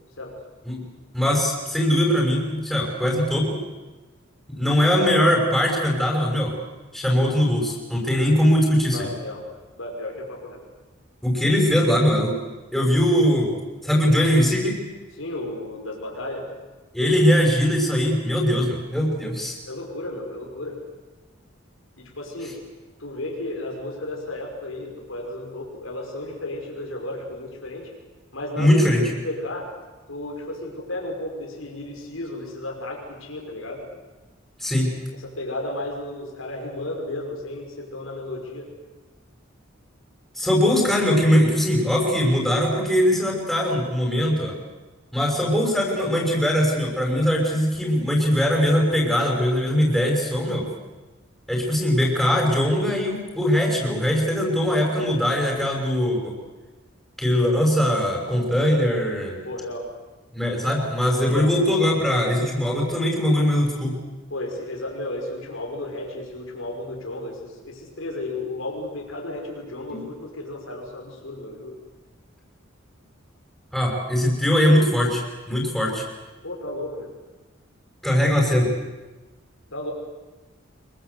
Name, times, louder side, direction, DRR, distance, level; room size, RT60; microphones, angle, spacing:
voice 1, 1.1-3.6 4.6-6.5 6.9-9.1 11.2-12.4 12.7-13.5 13.8-14.8 16.9-19.6 28.6-29.0 34.6-34.9 40.3-44.5 45.1-50.7 51.5-56.3 57.2-59.4 60.3-64.0 69.9-70.0 73.7-75.2 75.5-76.1 78.0-78.7, equal, ahead, -2 dB, 6.1 m, -21 dB
voice 2, 8.9-9.4 9.8-10.6 15.2-16.5 19.7-20.8 22.0-22.6 23.0-27.9 28.3-28.8 29.2-29.7 30.1-33.9 35.1-38.7 59.4-59.9 61.2-61.9 64.3-71.8 76.4-77.1 79.7-79.9, left 1 dB, 85° left, 0 dB, 5.7 m, -33 dB
27.5 x 22.5 x 8.3 m, 1.2 s
head